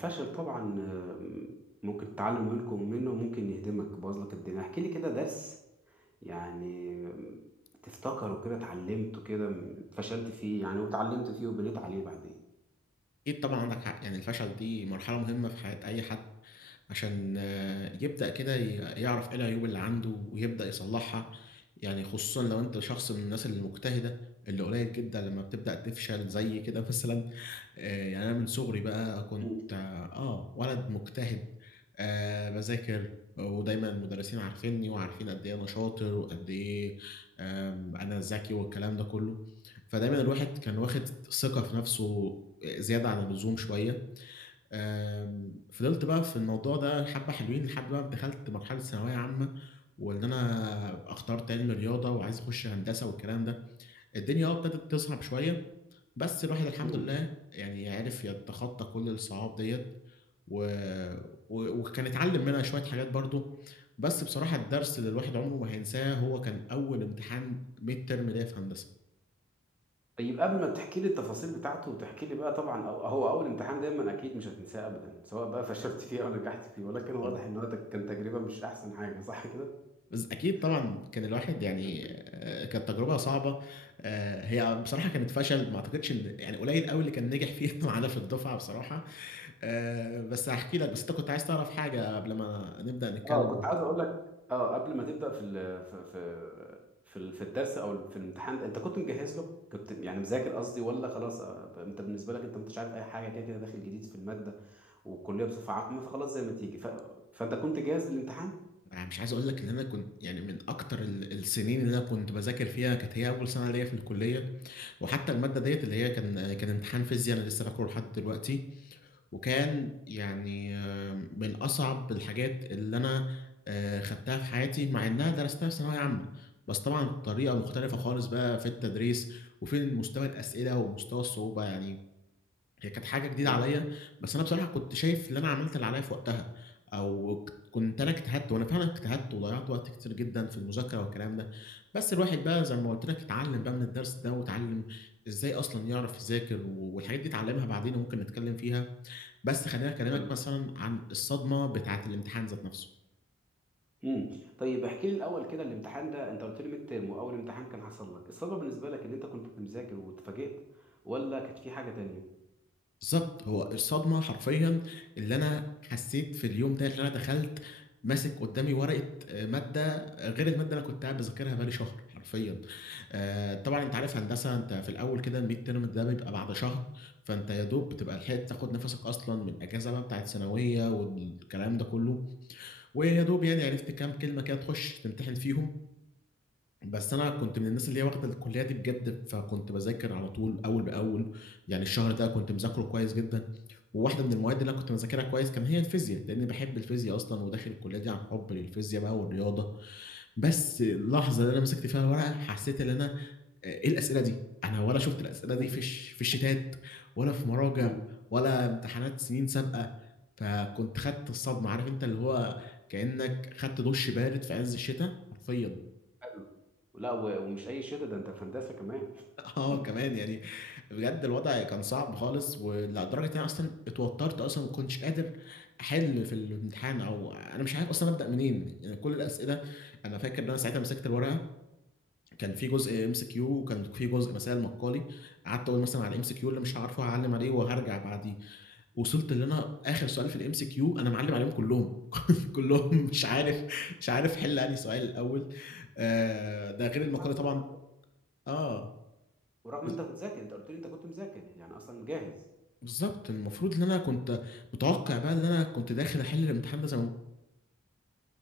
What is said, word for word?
الفشل طبعًا آه، ممكن تتعلم منكم منه ممكن يهدمك، يبوظ لك الدنيا. احكِ لي كده درس يعني تفتكره كده اتعلمته كده م فشلت فيه يعني واتعلمت فيه وبنيت عليه بعدين. أكيد طبعًا عندك حق، يعني الفشل دي مرحلة مهمة في حياة أي حد، عشان آه، يبدأ كده ي يعرف إيه العيوب اللي عنده ويبدأ يصلّحها، يعني خصوصًا لو أنت شخص من الناس المجتهدة، اللي قليل جدًا لمّا بتبدأ تفشل زي كده مثلًا. آآ يعني أنا من صغري بقى كنت إمم. آه آه، ولد مجتهد، آآ باذاكر ودايمًا المدرسين عارفينّي وعارفين قد إيه أنا شاطر وقد إيه آمم أنا ذكي والكلام ده كلّه، فدايمًا الواحد كان واخد ثقة في نَفْسه زيادة عن اللزوم شوية. آمم، فضلت بقى في الموضوع ده حبّة حلوين لحد بقى ما دخلت مرحلة ثانوية عامة، وإن أنا اخترت علمي رياضة وعايز أخُش هندسة والكلام ده. الدنيا آه ابتدت تصعب شوية، بس الواحد الحمد إمم. لله يعني عرف يتخطى كل الصعاب ديّة، و و وكان اتعلم منها شوية حاجات برضه. بس بصراحة الدرس اللي الواحد عمره ما هينساه هو كان أول امتحان midterm ليّا في هندسة. طيب قبل ما تحكي لي التفاصيل بتاعته وتحكي لي بقى طبعًا أو هو أول امتحان دايمًا أكيد مش هتنساه أبدًا، سواء بقى فشلت فيه أو نجحت فيه، ولكن واضح إن هو ت كان تجربة مش أحسن حاجة، صح كده؟ بس أكيد طبعًا كان الواحد يعني آآ كانت تجربة صعبة. آآ هي بصراحة كانت فشل، ما أعتقدش إن يعني قليل أوي اللي كان نجح فيها معانا في الدفعة بصراحة. آآ بس هاحكي لك، بس أنت كنت عايز تعرف حاجة قبل ما نبدأ آه، كنت نتكلم. عاوز أقول لك آه، قبل ما تبدأ في ال في في في ال في الدرس أو ال في الامتحان، أنت كنت مجهّز له؟ كنت يعني مذاكر قصدي والّا خلاص آآ، أنت بالنسبة لك أنت ما أنتش عارف أي حاجة كده، كده داخل جديد في المادة والكلية بصفة عامة، فخلاص زي ما تيجي، ف فأنت كنت جاهز للامتحان؟ أنا مش عايز أقول لك إن أنا كنت يعني من أكتر ال السنين اللي أنا كنت باذاكر فيها كانت هي أول سنة ليّا في الكلية، وحتى المادة ديّة اللي هي كان كان امتحان فيزيا أنا لسه فاكره لحد دلوقتي. وكان يعني آه، من أصعب الحاجات اللي أنا آآ خدتها في حياتي، مع إنها درستها في ثانوية عامة، بس طبعًا الطريقة مختلفة خالص بقى في التدريس وفي مستوى الأسئلة ومستوى الصعوبة يعني. هي كانت حاجة جديدة عليّا، بس أنا بصراحة كنت شايف إن أنا عملت اللي عليّا في وقتها، أو ك كنت أنا اجتهدت، وأنا فعلًا اجتهدت وضيّعت وقت كتير جدًا في المذاكرة والكلام ده. بس الواحد بقى زي ما قُلت لك اتعلّم بقى من الدرس ده، واتعلّم إزاي أصلًا يعرف يذاكر، والحاجات دي اتعلّمها بعدين وممكن نتكلّم فيها. بس خلّيني أكلّمك إمم. مثلًا عن الصدمة بتاعة الامتحان ذات نَفْسه. إمم. طيب احكِ لي الأول كده الامتحان ده أنت قُلت لي midterm وأول امتحان كان حصل لك، الصدمة بالنسبة لك إن أنت كنت مذاكر واتفاجئت والّا كانت في حاجة تانية؟ بالضبط، هو الصدمة حرفيًا اللي أنا حسّيت في اليوم ده، اللي أنا دخلت ماسك قدّامي ورقة آآ مادة غير المادة اللي أنا كنت قاعد باذاكرها بقى لي شهر حرفيًا. آآ طبعًا أنت عارف هندسة، أنت في الأول كده الmidterm ده بيبقى بعد شهر، فأنت يا دوب بتبقى لحقت تاخد نَفَسك أصلًا من الأجازة بقى بتاعة ثانوية والكلام ده كلّه، ويا دوب يعني عرفت كام كلمة كده تخش تمتحن فيهم. بس أنا كنت من الناس اللي هي واخدة الكلية دي بجد، فكنت باذاكر على طول أول بأول. يعني الشهر ده كنت مذاكره كويس جدًا، وواحدة من المواد اللي أنا كنت باذاكرها كويس كان هي الفيزيا، لإني باحب الفيزيا أصلًا وداخل الكلية دي عن حُب للفيزيا بقى والرياضة. بس اللحظة اللي أنا مسكت فيها الورقة حسيت إن أنا آآ إيه الأسئلة دي؟ أنا ولا شُفت الأسئلة دي في الش في الشيتات ولا في مراجع إمم. ولا امتحانات سنين سابقة. فكنت خدت الصدمة، عارف أنت اللي هو كإنك خدت دُش بارد في عز الشتا حرفيًا. حلو. لأ و ومش أي شتا، ده أنت في هندسة كمان. آه كمان يعني بجد الوضع كان صعب خالص، ولدرجة إن أنا أصلًا اتوترت أصلًا ما كنتش قادر أحل في الامتحان، أو أنا مش عارف أصلًا أبدأ منين. يعني كل الأسئلة أنا فاكر إن أنا ساعتها مسكت الورقة، كان في جزء إم سي كيو وكان في جزء مسائل مقالي. قعدت أقول مثلًا على الإم سي كيو اللي مش هاعرفه هاعلّم عليه وهارجع بعديه. وصلت اللي أنا آخر سؤال في الإم سي كيو أنا معلّم عليهم كلّهم، كلّهم مش عارف مش عارف أحل أنهي سؤال الأول. آآ ده غير المقالي طبعًا. آه. ورغم إن أنت بتذاكر، أنت قُلت لي أنت كنت مذاكر، يعني أصلًا جاهز. بالضبط، المفروض إن أنا كنت متوقع بقى إن أنا كنت داخل أحل الامتحان ده زي ما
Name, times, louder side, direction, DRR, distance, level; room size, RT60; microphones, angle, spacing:
voice 1, 0.0-1.5 1.8-5.5 6.2-7.4 7.8-12.3 29.4-29.6 56.8-57.0 70.2-79.7 81.8-81.9 93.2-94.1 94.5-96.8 97.1-99.5 99.7-107.1 107.3-108.5 133.4-133.6 150.1-150.3 154.0-160.5 161.0-162.2 201.0-201.1 205.6-205.7 207.7-208.0 216.2-216.4 216.9-219.2 247.2-247.5 249.6-252.4, right 1 dB, 5° right, 2 dB, 0.8 m, -36 dB
voice 2, 13.3-24.1 24.5-33.1 33.4-39.4 39.6-42.3 42.6-55.6 56.2-59.8 60.5-68.8 77.2-77.4 80.1-93.5 108.9-118.6 118.9-119.0 119.4-132.0 132.8-137.4 137.7-152.9 163.0-169.0 169.3-182.2 182.5-185.7 186.8-193.4 193.7-203.3 203.6-204.3 204.6-206.6 206.8-208.0 208.3-209.9 210.4-215.1 215.5-215.8 219.4-231.4 232.4-247.7 248.5-248.9 252.8-257.1, left 3 dB, 45° left, 9 dB, 0.4 m, -32 dB
8.2 x 5.6 x 3.2 m, 0.90 s
head